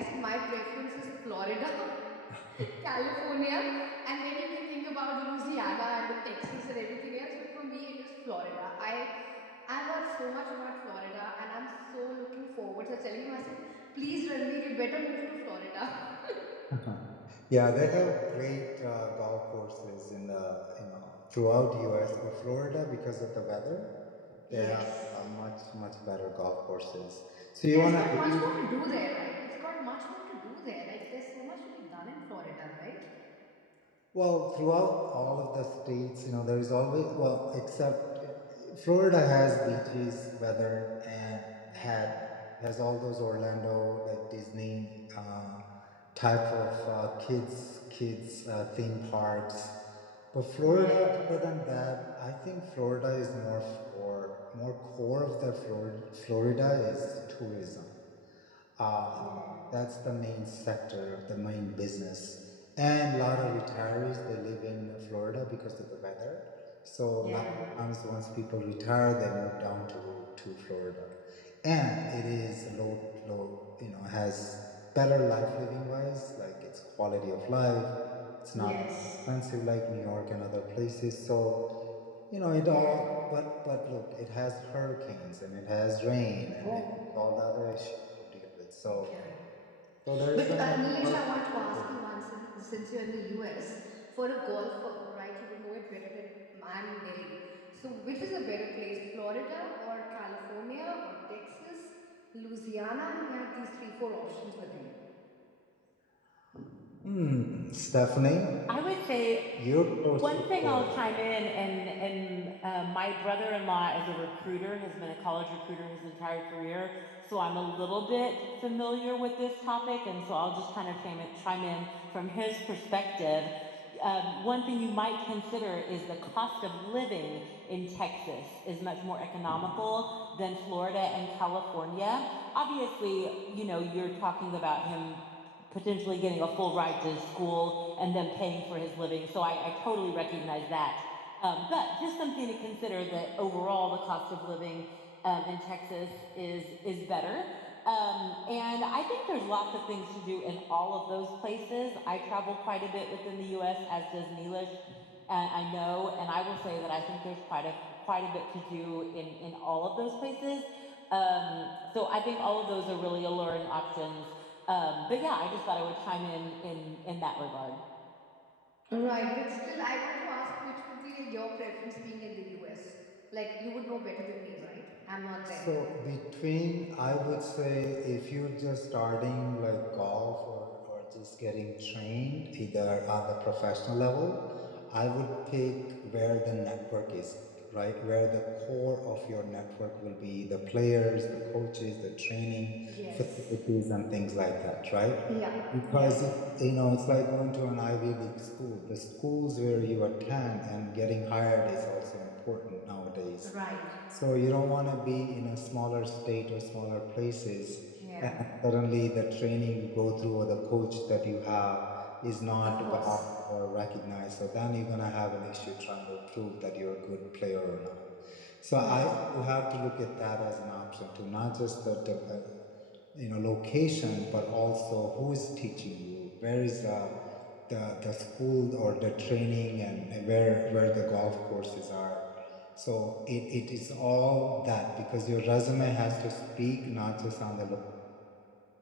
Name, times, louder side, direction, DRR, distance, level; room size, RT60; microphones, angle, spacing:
voice 1, 0.0-1.9 2.5-9.1 9.7-16.4 24.5-24.8 27.7-33.0 41.7-42.1 50.6-51.1 59.1-59.5 67.2-67.6 78.5-79.2 82.7-82.9 86.6-86.9 88.8-89.3 90.1-97.3 97.7-101.8 102.3-104.9 106.5-107.1 129.5-129.6 168.8-172.9 173.3-175.7 192.9-193.2 195.3-195.6 195.9-196.1 203.4-204.0 208.0-208.4 212.6-213.1 218.8-219.0, right 1 dB, 15° right, -5 dB, 2.5 m, -37 dB
voice 2, 17.3-23.9 24.5-24.8 25.1-28.4 34.1-38.0 38.2-41.4 41.7-42.1 42.6-45.6 46.2-49.7 50.3-57.9 58.8-59.2 59.7-62.3 62.8-66.4 66.9-67.4 67.8-73.0 73.2-73.5 73.8-74.5 74.9-76.7 77.0-77.8 78.5-78.7 79.3-81.5 82.3-86.7 87.1-87.9 88.3-89.1 90.1-90.6 91.0-91.2 91.7-91.9 107.0-108.5 109.6-110.2 110.6-110.9 175.7-184.4 184.7-185.7 186.0-187.3 187.7-191.3 191.5-193.0 193.5-195.1 195.9-196.3 196.6-203.5 204.2-207.8 208.2-208.3 208.6-211.8 212.2-213.2 213.5-222.5 223.1-227.1 227.7-232.2 232.8-237.8, left 2 dB, 35° left, 3 dB, 0.7 m, -32 dB
voice 3, 108.7-109.4 109.9-118.4 118.6-135.2 135.7-140.9 141.4-154.8 155.3-157.8 158.0-161.7 161.9-167.8, left 1 dB, 10° left, 0 dB, 0.6 m, -34 dB
21.0 x 13.5 x 3.1 m, 3.0 s
head